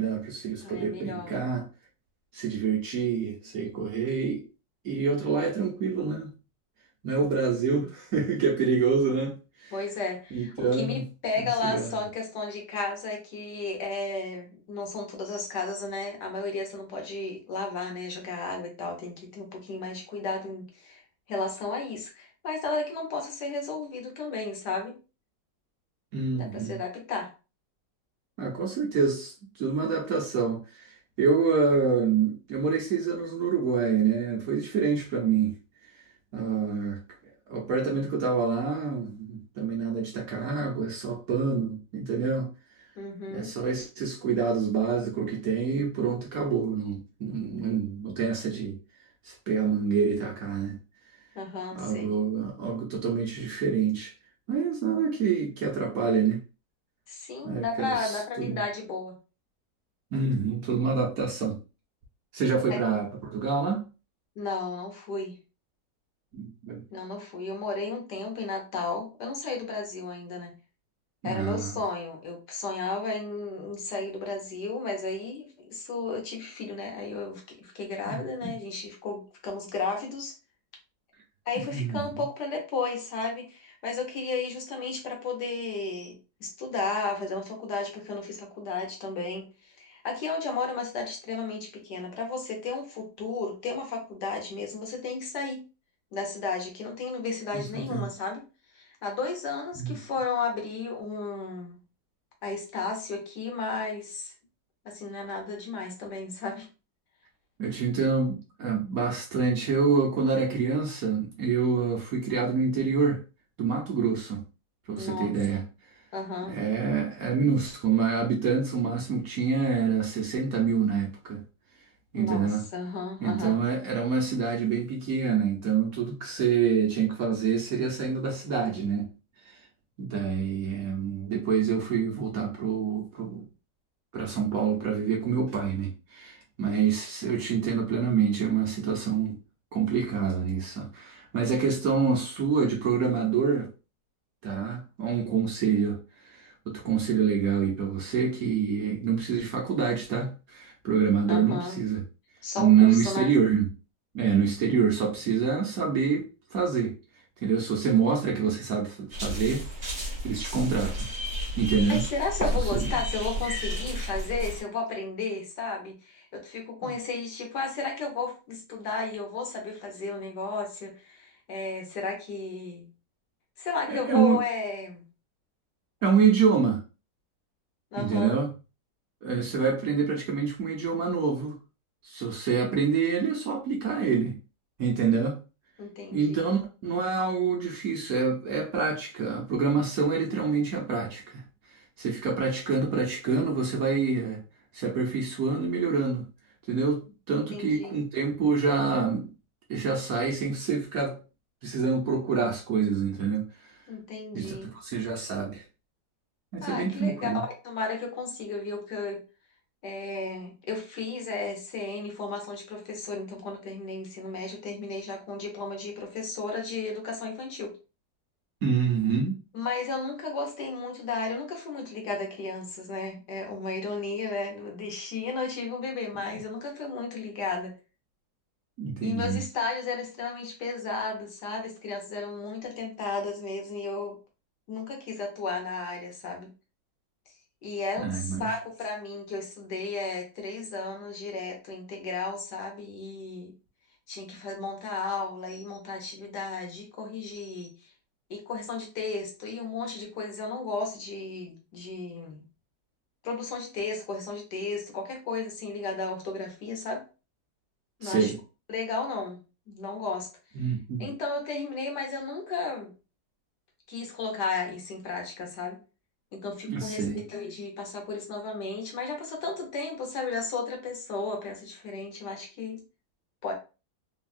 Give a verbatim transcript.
Né? Para os filhos poderem brincar, se divertir, sair correr. E outro lá é tranquilo, né? Não é o Brasil que é perigoso, né? Pois é. O que me Então, pega lá só em questão de casa é que é, não são todas as casas, né? A maioria você não pode lavar, né? Jogar água e tal. Tem que ter um pouquinho mais de cuidado em relação a isso. Mas nada que não possa ser resolvido também, sabe? Dá pra se uhum. adaptar. Ah, com certeza, tudo uma adaptação. Eu, ah, eu morei seis anos no Uruguai, né? Foi diferente para mim. Ah, o apartamento que eu tava lá, também nada de tacar água, é só pano, entendeu? É Uhum. só esses cuidados básicos que tem e pronto, acabou. Não, não, não tem essa de se pegar a mangueira e tacar, né? Aham, sei. Algo, algo totalmente diferente. Mas nada que, que atrapalhe, né? Sim, É dá pra, dá aquelas, pra tudo, lidar de boa. uhum, tudo uma adaptação. Você já foi É, para Portugal, né? não, não fui. Não, não fui. Eu morei um tempo em Natal. Eu não saí do Brasil ainda, né? Era meu Ah, sonho. Eu sonhava em, em sair do Brasil, mas aí isso eu tive filho, né? Aí eu fiquei, fiquei grávida, né? A gente ficou, ficamos grávidos. Aí foi ficando um uhum, pouco para depois, sabe? Mas eu queria ir justamente para poder estudar, fazer uma faculdade, porque eu não fiz faculdade também. Aqui onde eu moro é uma cidade extremamente pequena. Para você ter um futuro, ter uma faculdade mesmo, você tem que sair da cidade. Aqui não tem com universidade nenhuma, certeza. sabe? Há dois anos que foram abrir um, a Estácio aqui, mas assim, não é nada demais também, sabe? Eu te entendo é, bastante. Eu, quando era criança, eu fui criado no interior do Mato Grosso, para você ter Nossa. ideia. Aham. É, é minúsculo, mas habitantes, o máximo que tinha era sessenta mil na época, entendeu? Nossa. Aham. Então Aham. é- era uma cidade bem pequena, então tudo que você tinha que fazer seria saindo da cidade, né? Daí é, depois eu fui voltar pro, pro, para São Paulo para viver com meu pai, né? Mas eu te entendo plenamente, é uma situação complicada isso. Mas a questão sua de programador, tá? Um conselho, outro conselho legal aí para você que não precisa de faculdade, tá? Programador não Aham. precisa. Só o Não no curso, né? exterior. É, no exterior só precisa saber fazer. Entendeu? Se você mostra que você sabe fa- fazer, eles te contratam. Mas Entendeu? será se eu vou Isso. gostar? Se eu vou conseguir fazer? Se eu vou aprender, sabe? Eu fico com receio de tipo, ah, será que eu vou estudar e eu vou saber fazer o negócio? É, será que, sei lá, que eu É, é vou, um, é... é um idioma, Aham. entendeu? É, você vai aprender praticamente um idioma novo. Se você aprender ele, é só aplicar ele, entendeu? Entendi. Então, não é algo difícil, é, é prática. A programação é literalmente a prática. Você fica praticando, praticando, você vai, é, se aperfeiçoando e melhorando, entendeu? Tanto que com Entendi. o tempo já, já sai sem você ficar precisando procurar as coisas, entendeu? De tanto que Entendi. você já sabe. Vai ser Ah, bem que legal. tranquilo. Ai, tomara que eu consiga, viu? Porque eu, é, eu fiz é, C N, formação de professor, então quando eu terminei o ensino médio, eu terminei já com o diploma de professora de educação infantil. Uhum. Mas eu nunca gostei muito da área, eu nunca fui muito ligada a crianças, né? É uma ironia, né? Do destino, eu tive um bebê, mas eu nunca fui muito ligada. E meus Entendi. estágios eram extremamente pesados, sabe? As crianças eram muito atentadas mesmo, e eu nunca quis atuar na área, sabe? E era um Ah, imagina. saco pra mim, que eu estudei é, três anos direto, integral, sabe? E tinha que fa- montar aula, e montar atividade, e corrigir, e correção de texto, e um monte de coisas. Eu não gosto de, de produção de texto, correção de texto, qualquer coisa assim ligada à ortografia, sabe? Não acho Sei. legal, não. Não gosto. Uhum. Então eu terminei, mas eu nunca quis colocar isso em prática, sabe? Então fico Eu com receio sei. de passar por isso novamente, mas já passou tanto tempo, sabe? Já sou outra pessoa, penso diferente, eu acho que pode.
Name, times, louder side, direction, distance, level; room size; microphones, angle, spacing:
voice 1, 0.0-1.7 2.3-4.4 4.8-6.3 7.0-9.7 10.3-11.0 11.4-11.9 26.1-26.8 28.4-30.9 31.2-35.5 36.3-37.0 37.5-42.5 43.3-48.8 49.2-50.8 51.7-54.1 54.5-56.4 57.4-58.6 60.1-61.6 62.3-63.8 66.3-66.8 71.2-71.7 78.1-78.5 81.7-82.2 97.5-98.1 99.8-100.0 107.6-113.2 113.6-114.4 114.9-115.6 116.5-121.4 122.1-122.6 123.2-129.1 130.0-133.5 134.1-139.4 139.7-143.7 144.4-146.0 146.2-152.0 152.6-153.7 154.1-156.2 156.5-156.9 157.4-161.1 161.6-162.0 162.7-162.9 166.8-166.9 173.9-174.4 176.0-176.8 178.0-178.5 179.2-181.6 182.0-184.4 184.8-185.4 186.1-191.4 192.0-194.4 194.7-196.2 196.7-199.3 199.7-201.2 201.6-203.5 204.3-205.6 206.5-207.4 218.6-219.3 226.3-226.4 228.8-229.4 238.0-238.5 258.0-258.4 260.6-261.1 266.7-267.2, right 6 dB, 60° right, 1.0 m, -27 dB
voice 2, 0.6-1.3 9.7-21.0 21.3-24.9 26.3-27.3 43.0-43.5 51.3-52.1 57.1-59.1 62.7-62.8 64.4-65.4 66.9-70.6 71.2-80.3 81.5-95.6 96.1-98.4 98.7-101.8 102.4-104.3 104.8-106.7 114.9-115.3 116.1-116.6 122.1-123.6 151.3-151.8 152.4-153.3 161.9-172.9 173.6-175.0 177.9-178.4 185.8-186.4 197.3-198.0 203.9-204.7 206.6-209.2 209.8-217.7 219.5-227.8 229.0-234.2 234.7-236.5 237.6-243.5 244.1-247.7 248.3-252.4 253.2-257.0 258.0-258.3 258.7-259.4 259.7-260.3 261.0-262.9 263.9-265.8 266.3-272.8 273.4-273.5, left 4 dB, 70° left, 1.4 m, -34 dB
sound 1, 159.1-164.6, equal, 30° right, 1.4 m, -32 dB
3.3 x 2.3 x 2.3 m
omnidirectional pair, 1.9 m